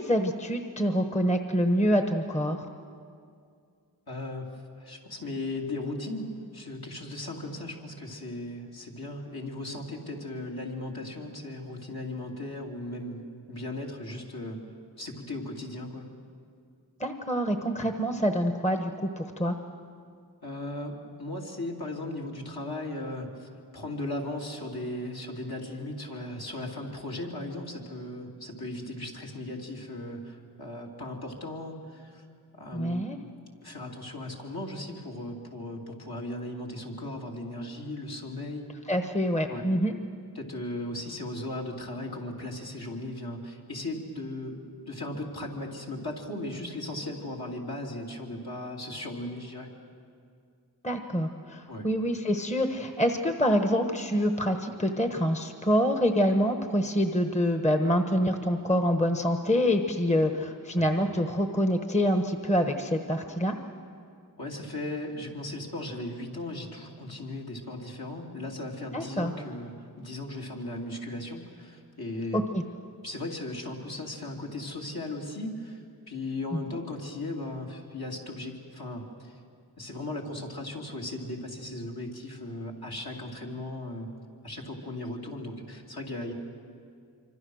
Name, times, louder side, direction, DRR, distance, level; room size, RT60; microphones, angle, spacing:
voice 1, 0.0-2.6 17.0-19.5 32.7-33.2 38.9-40.0 50.8-63.6 68.9-69.3 72.3-72.6 76.5-76.6, equal, 15° left, 5 dB, 1.2 m, -26 dB
voice 2, 4.1-4.5 4.8-13.2 13.5-14.6 15.0-16.0 17.8-17.9 20.4-23.5 23.7-32.2 32.5-33.0 33.6-38.9 39.5-39.7 40.3-44.6 44.9-49.7 51.7-51.9 56.8-56.9 60.8-60.9 64.4-72.4 73.0-79.4 79.8-84.1 84.4-86.3, left 1 dB, 60° left, -2 dB, 3.3 m, -37 dB
26.0 x 25.0 x 6.4 m, 2.3 s
wide cardioid pair, 70°, 41 cm